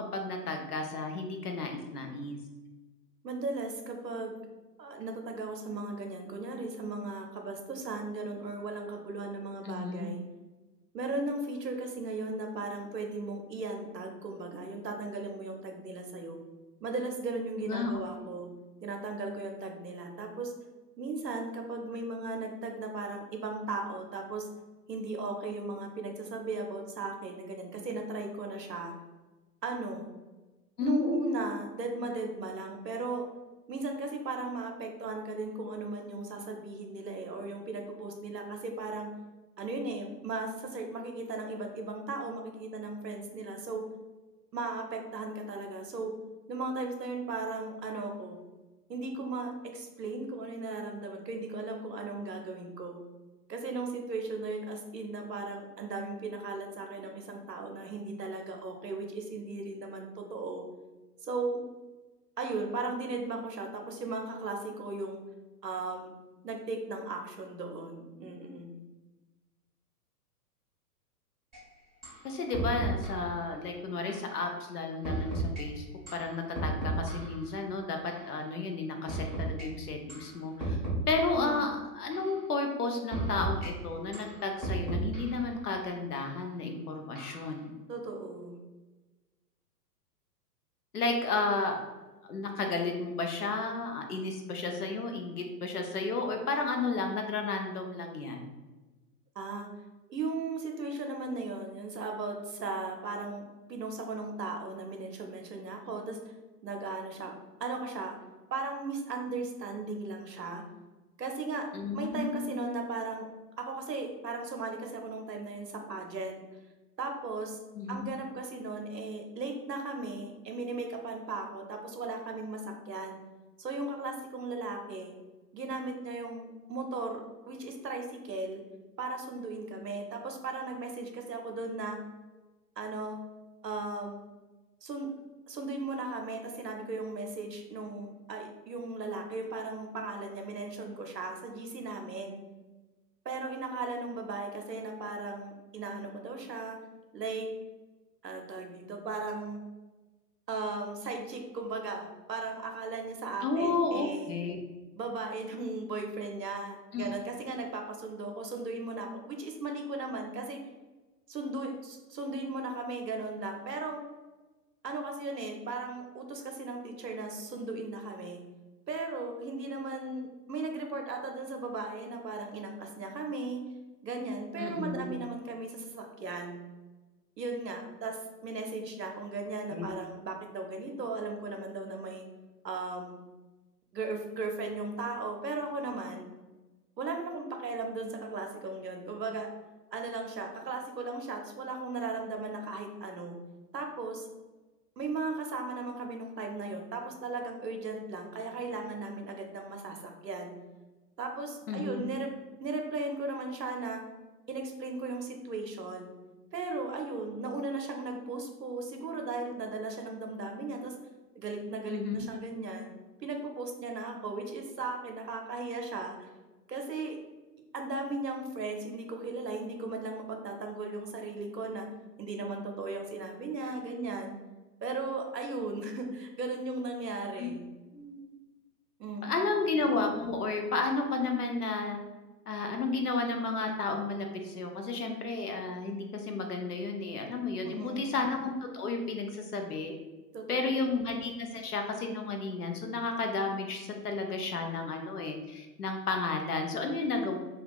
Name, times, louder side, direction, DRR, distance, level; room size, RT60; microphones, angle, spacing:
voice 1, 0.0-2.4 9.6-10.1 17.7-18.0 30.8-31.4 72.2-75.8 76.1-80.8 81.1-87.8 90.9-91.8 92.2-98.5 111.7-112.6 117.7-118.1 153.4-154.6 156.9-157.1 174.6-175.1 179.7-179.9 201.7-202.1 211.9-212.3 227.4-227.5 227.9-228.2 229.2-232.0 232.5-239.9 240.5-247.4, left 3 dB, 65° left, 4 dB, 0.7 m, -32 dB
voice 2, 3.2-4.4 4.8-10.2 10.9-16.4 16.8-18.5 18.8-20.5 21.0-24.5 24.9-28.9 29.6-30.1 30.8-33.3 33.7-39.1 39.6-43.8 44.5-46.1 46.5-48.4 48.9-53.0 53.5-60.6 61.2-61.6 62.4-65.2 65.6-66.2 66.4-68.8 81.3-81.7 87.9-88.6 99.3-99.7 100.1-103.4 103.7-106.2 106.6-108.2 108.5-110.6 111.2-111.7 111.9-113.3 113.6-116.4 117.0-117.6 117.9-122.6 122.9-123.2 123.6-125.1 125.5-127.2 127.5-128.6 129.0-132.0 132.8-133.2 133.6-134.2 134.8-135.1 135.5-142.4 143.2-146.8 147.1-147.5 148.2-149.6 150.5-154.4 155.0-160.6 161.3-164.0 164.8-168.4 168.9-173.6 174.0-176.6 177.4-182.2 182.6-183.2 183.9-186.3 187.0-189.5 189.9-193.4 193.7-194.3 195.0-200.5 201.2-202.3 202.6-204.0 204.5-206.1 206.5-210.9 211.3-212.9 213.2-216.3 216.7-217.2 217.7-221.9 222.2-224.4 224.8-227.7 229.0-229.3 237.6-238.1 240.3-240.8, right 3 dB, 75° right, 3 dB, 0.7 m, -37 dB
sound 1, 71.5-71.6 72.0-72.2 72.5-73.3 74.0-74.3 75.0-75.6 76.1-77.4 78.1-78.3 79.1-79.6 80.1-80.3 80.6-81.4 82.1-82.4 83.1-83.7 84.1-85.4 86.1-86.3 87.2-87.5, right 2 dB, ahead, 0.7 m, -34 dB
2.8 x 2.3 x 3.4 m, 1.2 s
figure-of-eight pair, 115°, 50 cm